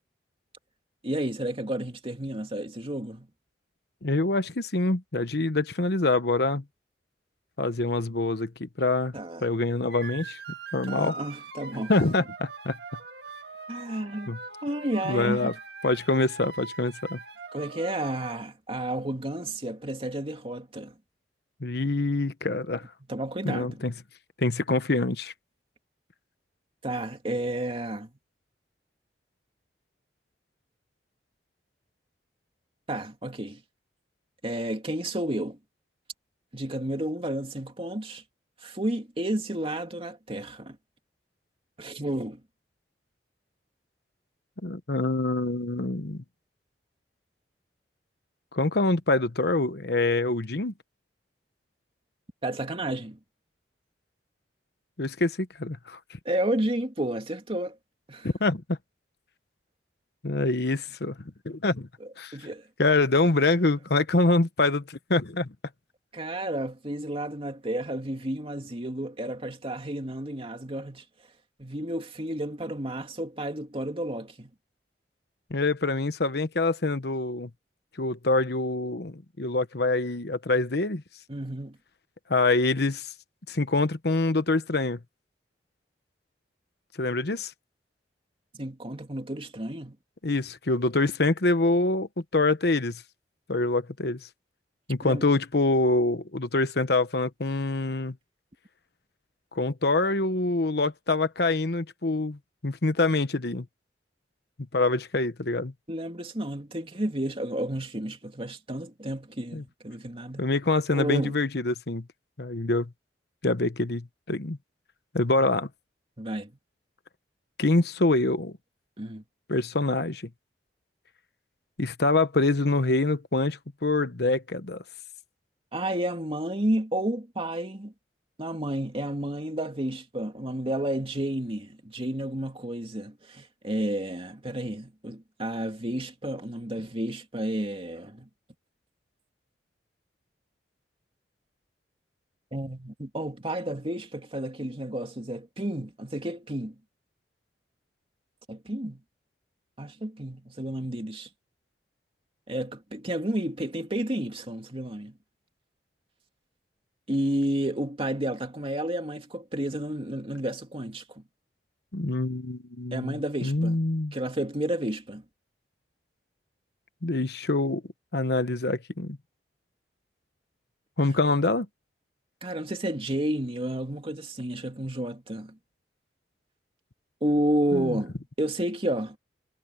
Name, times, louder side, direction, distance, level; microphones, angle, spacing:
voice 1, 1.0-3.3 9.1-9.4 10.9-11.9 13.7-14.3 14.6-15.5 17.5-21.0 23.1-23.8 26.8-28.1 32.9-33.6 34.4-35.6 36.5-38.2 38.6-40.8 41.8-42.4 52.4-53.2 56.2-57.8 58.1-58.3 62.3-62.6 66.1-71.0 71.6-74.5 81.3-81.8 88.5-90.0 95.0-95.2 105.9-110.5 110.9-111.3 116.2-116.5 119.0-119.2 125.7-127.9 128.4-138.3 142.5-146.8 148.5-149.0 149.8-151.3 152.5-155.2 157.1-161.2 162.9-163.8 164.1-165.2 172.4-175.6 177.2-179.2, right 1 dB, 30° right, 2.6 m, -31 dB
voice 2, 4.0-6.6 7.6-9.1 9.4-10.4 10.7-11.1 11.9-12.8 14.3-14.4 15.1-15.5 15.8-17.2 21.6-22.8 23.4-23.9 24.4-25.3 44.6-46.2 48.5-50.7 55.0-56.0 58.2-58.8 60.2-61.2 61.4-61.9 62.2-62.4 62.8-65.5 75.5-77.5 78.0-81.0 82.3-83.1 83.5-85.0 87.0-87.5 90.2-93.0 93.5-94.3 94.9-98.1 99.5-103.7 104.7-105.7 109.5-109.6 110.4-112.1 112.4-112.9 113.4-114.6 115.1-115.7 117.6-118.6 119.5-120.3 121.8-124.8 161.9-164.1 167.0-167.8 168.1-169.2 171.0-171.7 177.7-178.0, left 2 dB, 65° left, 1.1 m, -25 dB
sound 1, 9.9-18.4, right 4 dB, 65° right, 2.0 m, -42 dB
head